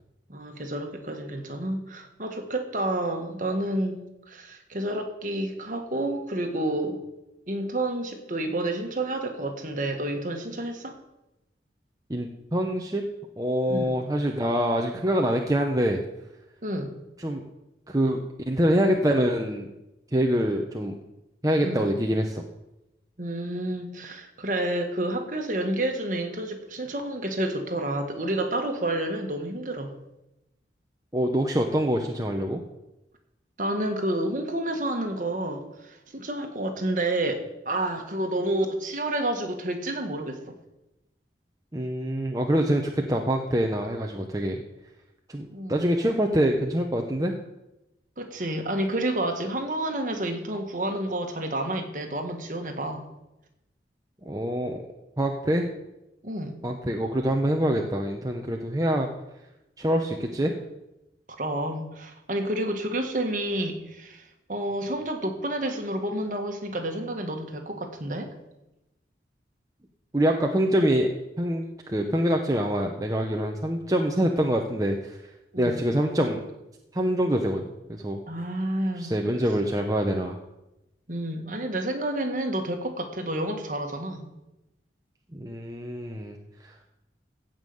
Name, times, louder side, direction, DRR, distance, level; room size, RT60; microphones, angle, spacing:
voice 1, 0.3-7.0 7.5-10.9 13.7-13.9 16.6-16.9 21.6-21.9 23.2-29.9 33.6-40.4 45.5-45.9 48.2-53.0 56.2-56.5 60.2-60.3 61.3-68.3 75.5-75.8 78.3-79.1 81.1-84.3, right 1 dB, 45° right, 4 dB, 1.7 m, -30 dB
voice 2, 12.1-13.0 13.4-16.0 17.2-17.4 17.9-18.2 18.5-19.7 20.1-20.9 21.4-22.4 31.1-32.6 41.7-44.6 45.3-47.3 54.3-54.8 55.2-55.6 56.6-59.1 59.8-60.5 70.1-71.1 71.4-75.2 75.6-76.4 76.9-78.2 79.0-80.4 85.3-86.4 86.6-86.7, equal, 20° right, 2 dB, 0.8 m, -25 dB
15.5 x 5.5 x 7.9 m, 0.94 s
head